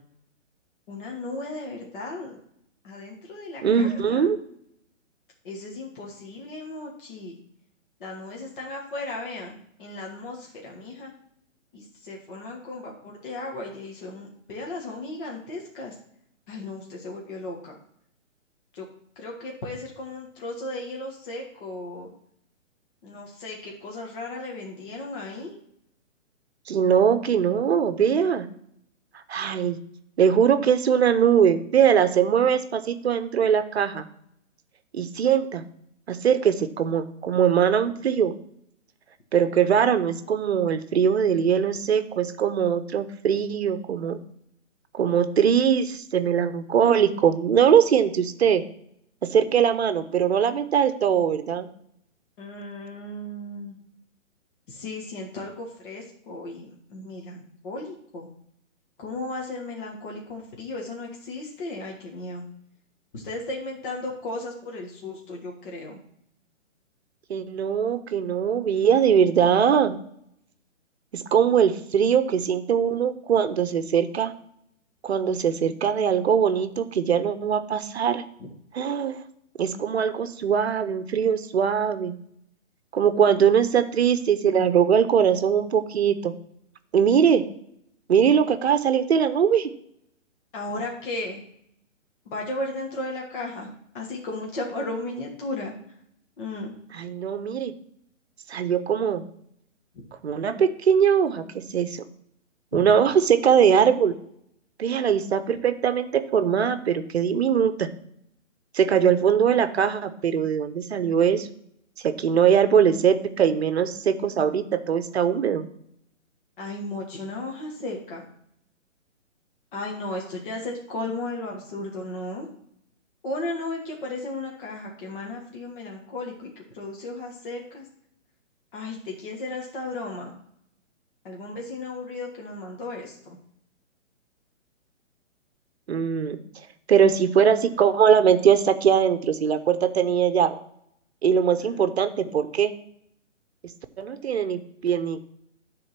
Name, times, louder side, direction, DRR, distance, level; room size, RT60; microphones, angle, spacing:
voice 1, 0.9-2.4 2.8-4.3 5.4-7.4 8.0-11.1 11.7-16.0 16.5-17.8 18.7-18.8 19.1-22.1 23.0-25.6 52.4-53.8 54.7-58.3 59.0-62.5 63.1-66.0 78.4-78.5 90.5-91.4 92.2-95.7 96.4-96.7 102.7-102.8 116.6-118.2 119.7-122.5 123.2-127.8 128.7-130.3 131.2-133.4 141.6-142.0, left 2 dB, 40° left, -1 dB, 1.7 m, -35 dB
voice 2, 3.6-4.4 26.7-28.5 29.3-29.8 30.2-34.0 34.9-35.6 36.1-38.3 39.3-44.2 44.9-48.6 49.3-51.7 67.3-70.0 71.1-74.3 75.0-78.2 78.7-79.2 79.6-82.2 82.9-86.3 86.9-87.4 88.1-89.7 96.9-97.7 98.5-99.2 100.2-101.4 101.7-102.0 102.7-104.2 104.8-107.9 108.7-111.5 112.0-115.7 135.9-136.4 136.9-140.6 141.2-142.7 144.0-145.3, right 8 dB, 55° right, 10 dB, 0.8 m, -21 dB
10.0 x 3.9 x 5.8 m, 0.71 s
hypercardioid pair, 155°, 38 cm